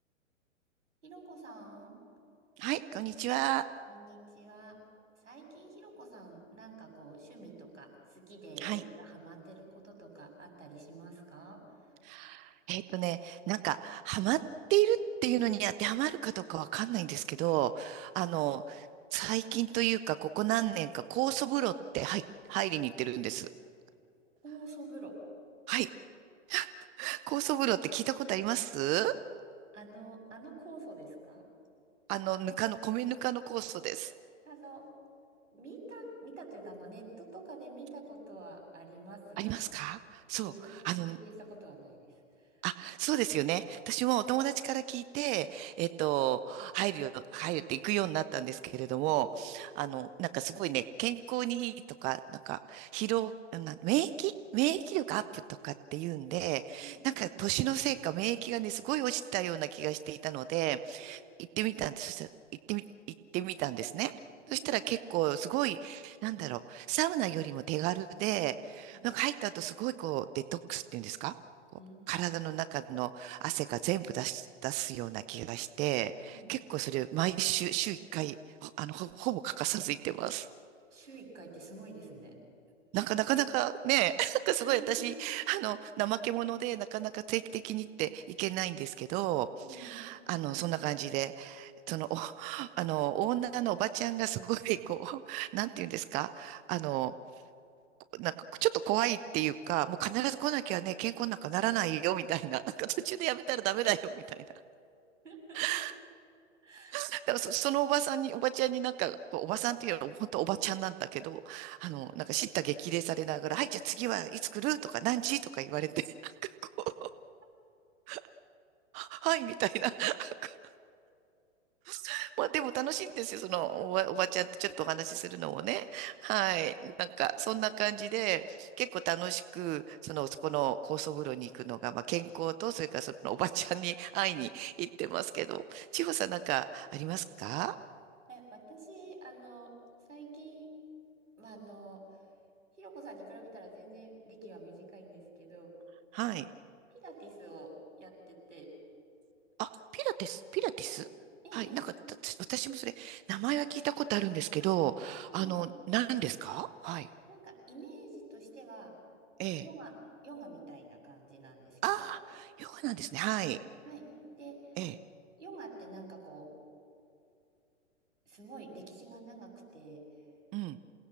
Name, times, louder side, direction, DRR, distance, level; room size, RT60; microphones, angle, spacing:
voice 1, 1.0-2.0 3.9-4.8 5.2-11.7 24.4-25.2 29.7-31.5 34.4-34.9 35.5-39.6 40.5-42.6 49.1-49.9 56.8-57.2 61.0-61.1 64.5-64.7 68.9-69.0 71.8-72.3 76.3-76.5 80.9-82.4 84.6-85.1 89.6-90.0 105.2-105.8 106.6-107.1 138.3-139.7 140.1-140.7 141.4-142.0 142.8-145.7 146.2-146.4 146.9-148.7 150.9-151.0 151.4-151.9 154.6-154.7 155.2-155.6 156.9-158.9 159.6-159.9 160.2-162.1 163.8-164.1 164.4-164.8 165.4-166.5 168.3-170.1, right 3 dB, 75° right, 3 dB, 7.4 m, -48 dB
voice 2, 2.6-3.6 8.6-8.8 12.0-14.4 14.7-22.2 22.5-23.5 25.7-25.9 26.5-26.7 27.0-29.1 32.1-34.1 39.4-41.2 42.6-51.7 52.0-61.2 61.6-62.3 62.7-62.8 63.3-64.1 64.5-71.3 72.1-78.4 78.6-80.5 82.9-97.1 98.1-98.3 98.6-104.4 105.5-105.9 106.9-116.3 117.0-117.1 118.1-118.2 118.9-120.5 121.9-137.8 146.1-146.5 149.6-151.1 151.5-151.9 152.2-157.1 159.4-159.6 161.8-163.6 164.8-164.9 170.5-170.8, right 14 dB, 20° right, 14 dB, 0.5 m, -32 dB
28.0 x 19.0 x 7.4 m, 2.5 s
figure-of-eight pair, 110°, 37 cm